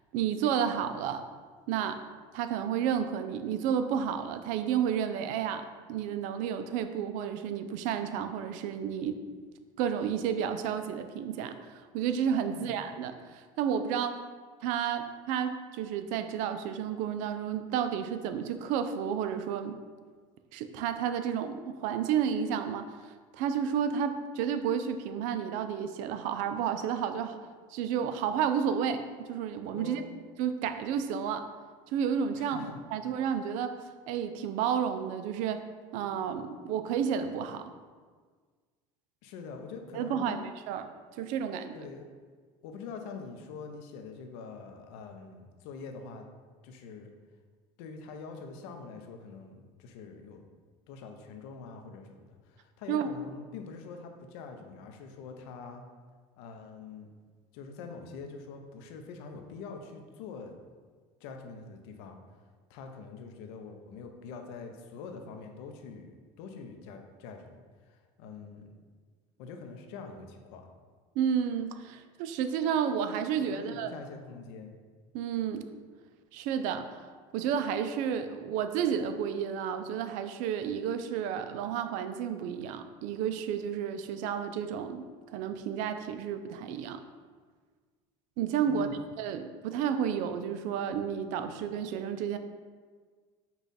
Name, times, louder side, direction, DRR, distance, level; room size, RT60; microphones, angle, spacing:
voice 1, 0.1-1.2 1.7-2.0 2.3-9.2 9.8-14.2 14.6-19.8 20.5-22.9 23.4-27.4 27.7-30.0 30.4-31.5 31.9-33.7 34.1-35.6 35.9-37.6 39.9-40.4 40.7-40.9 41.2-41.7 52.9-53.1 71.2-73.9 75.1-75.7 76.3-85.0 85.3-87.0 88.4-88.9 89.2-92.4, right 8 dB, 65° right, 9 dB, 0.4 m, -31 dB
voice 2, 29.7-30.0 32.3-32.8 39.2-40.4 41.7-42.1 42.6-46.3 46.6-47.1 47.8-50.4 50.9-55.8 56.4-57.1 57.5-60.5 61.2-62.2 62.7-68.7 69.4-70.7 73.3-74.8 88.7-89.0, left 5 dB, 75° left, 5 dB, 0.6 m, -45 dB
5.5 x 2.3 x 4.0 m, 1.5 s
supercardioid pair, 110°, 14 cm